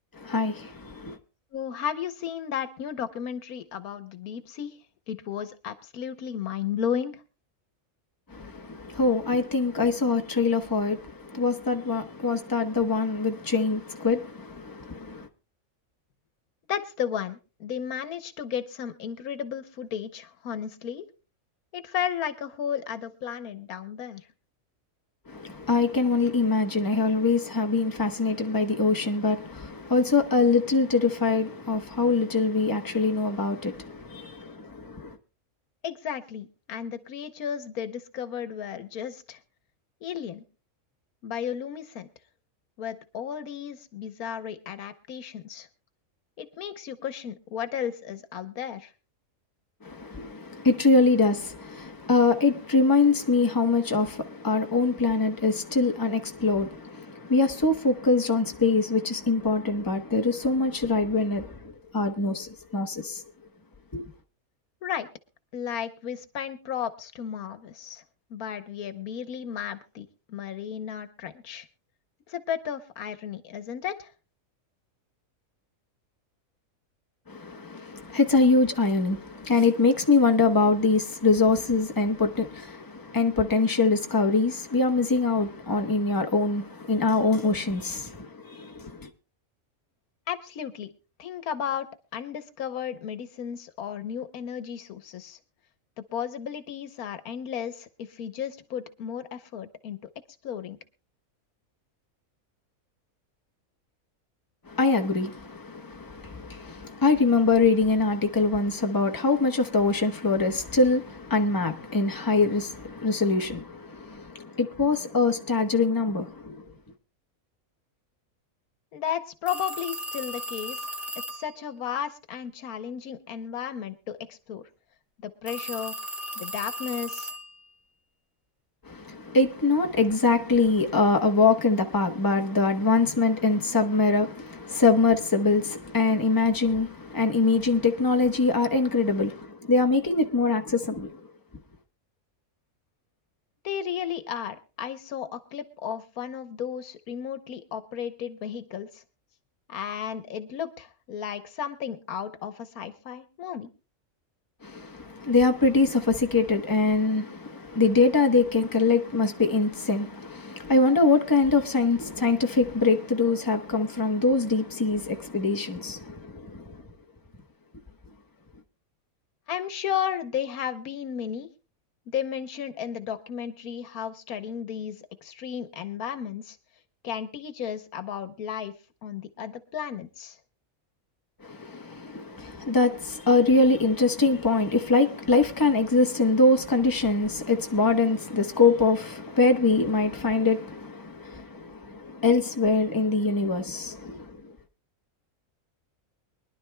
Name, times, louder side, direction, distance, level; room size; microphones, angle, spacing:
voice 1, 0.2-1.2 8.3-15.3 25.3-35.2 49.8-63.2 63.9-64.0 77.3-89.1 104.7-116.7 128.9-141.2 154.6-166.8 181.4-194.4, left 3 dB, 15° left, 0.9 m, -23 dB
voice 2, 1.5-4.8 5.1-7.2 16.7-21.0 21.7-24.3 35.8-39.4 40.0-40.4 41.2-42.1 42.8-45.7 46.4-48.9 64.8-65.1 65.5-68.0 68.3-71.6 72.3-74.1 90.3-90.9 91.2-95.4 96.0-100.0 100.4-100.8 118.9-124.6 125.2-126.0 126.4-127.4 143.6-149.0 149.7-153.7 169.5-171.5 172.1-176.6 177.0-178.7 179.0-180.4, left 9 dB, 90° left, 1.3 m, -34 dB
sound 1, 119.5-121.5 125.5-127.7, equal, ahead, 0.5 m, -36 dB
24.0 x 11.0 x 2.2 m
omnidirectional pair, 1.5 m